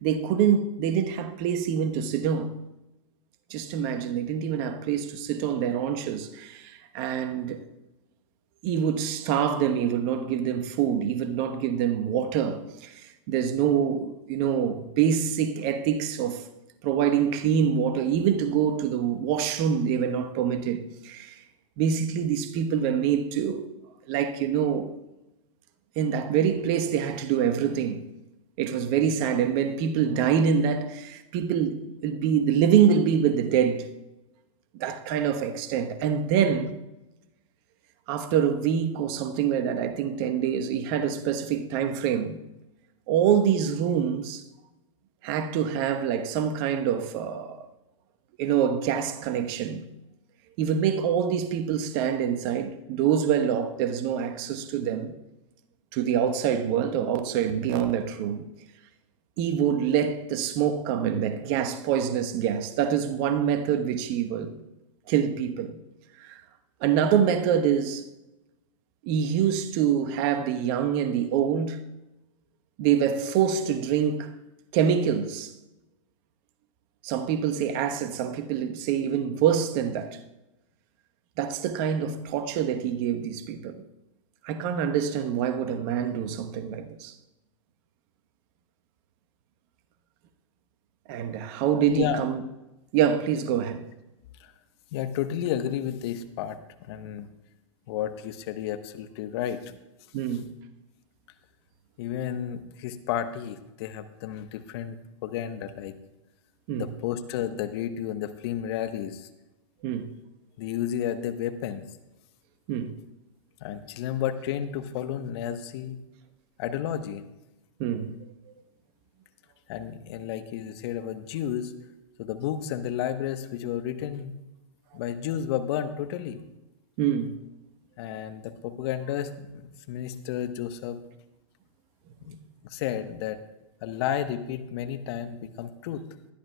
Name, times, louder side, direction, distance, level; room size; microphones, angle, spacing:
voice 1, 0.0-2.5 3.5-7.6 8.6-16.4 16.8-21.4 21.8-23.6 24.1-24.9 26.0-28.0 28.6-33.9 34.7-36.8 38.1-42.4 43.1-44.4 45.2-47.7 48.4-49.9 50.6-55.1 55.9-58.5 59.4-64.5 65.1-65.8 66.2-66.4 66.8-68.0 69.0-71.8 72.8-74.4 74.7-75.5 77.0-80.2 81.4-83.8 84.4-87.1 91.1-92.4 92.9-93.8 100.1-100.6 106.7-106.9 109.8-110.1 112.7-112.9 117.8-118.2 127.0-127.3, right 8 dB, 45° right, 1.1 m, -25 dB
voice 2, 91.8-92.2 94.4-94.5 94.9-97.3 97.9-99.7 102.0-106.0 106.7-109.3 110.6-111.8 113.6-116.0 116.6-117.2 119.7-121.7 122.2-124.3 124.9-126.4 128.0-131.0 132.2-132.4 132.7-133.4 133.8-136.0, left 10 dB, 50° left, 1.1 m, -32 dB
19.5 x 13.0 x 2.3 m
figure-of-eight pair, 105°, 17 cm